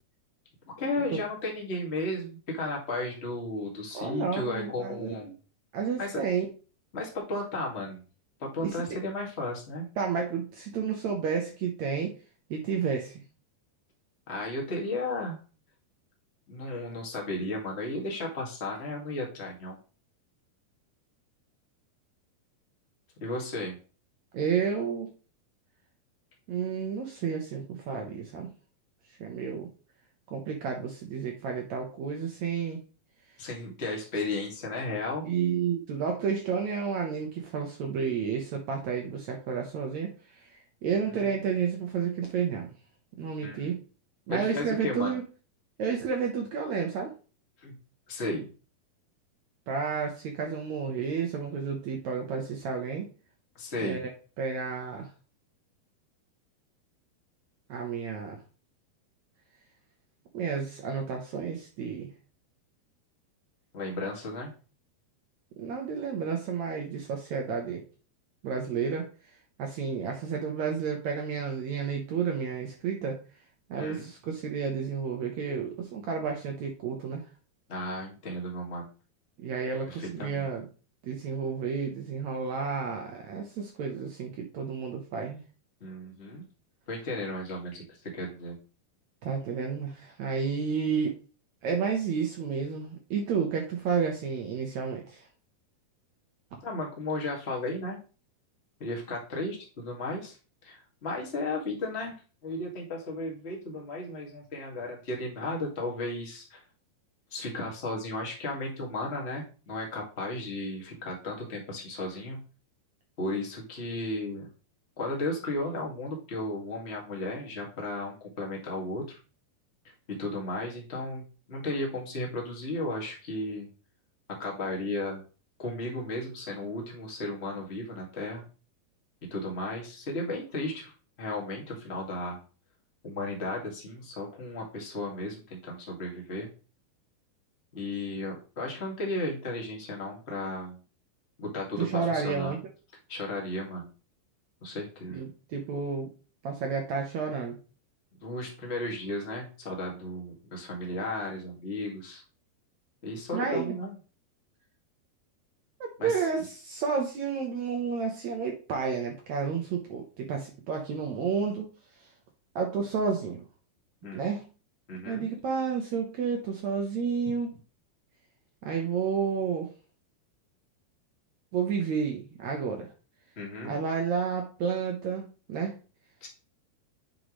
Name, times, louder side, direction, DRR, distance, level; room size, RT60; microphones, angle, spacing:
voice 1, 0.8-5.3 6.0-6.2 6.9-8.0 8.4-9.9 14.3-15.4 16.5-19.8 23.2-23.7 33.4-35.2 41.1-41.3 43.4-43.8 44.3-45.2 47.6-47.7 48.1-48.5 53.5-54.0 63.7-64.5 73.8-74.1 77.7-78.9 79.9-80.5 85.8-86.4 86.9-88.6 96.6-98.0 98.8-100.4 100.6-102.1 102.4-106.6 107.3-112.4 113.2-114.5 115.0-119.2 120.2-121.2 121.5-123.7 124.4-125.2 125.6-128.5 129.3-130.9 131.2-132.4 133.0-136.5 137.7-140.8 141.4-142.5 143.1-143.9 144.6-145.2 148.2-152.2 153.0-153.9 156.0-156.1 164.0-164.2 164.9-165.3 173.3-173.7 176.2-176.3, left 2 dB, 25° left, -1 dB, 1.3 m, -34 dB
voice 2, 3.9-5.3 5.7-6.5 8.6-9.0 10.0-12.1 12.5-13.2 24.3-25.1 26.5-28.5 29.2-29.7 30.3-32.8 35.2-40.5 40.8-42.7 43.2-43.8 44.3-45.2 45.8-47.1 49.7-53.1 53.8-55.1 57.7-58.4 60.3-62.1 65.6-67.8 68.4-69.0 69.6-73.2 73.7-77.2 79.4-80.6 81.0-85.4 89.2-91.1 91.6-95.2 141.8-142.6 145.1-146.1 146.4-147.6 153.3-153.7 155.8-161.7 162.0-162.1 162.5-163.4 164.1-164.5 165.0-167.5 168.6-169.7 171.5-172.9 173.6-175.7, right 6 dB, 75° right, 2 dB, 1.7 m, -31 dB
9.3 x 5.1 x 3.2 m, 0.36 s
omnidirectional pair, 4.4 m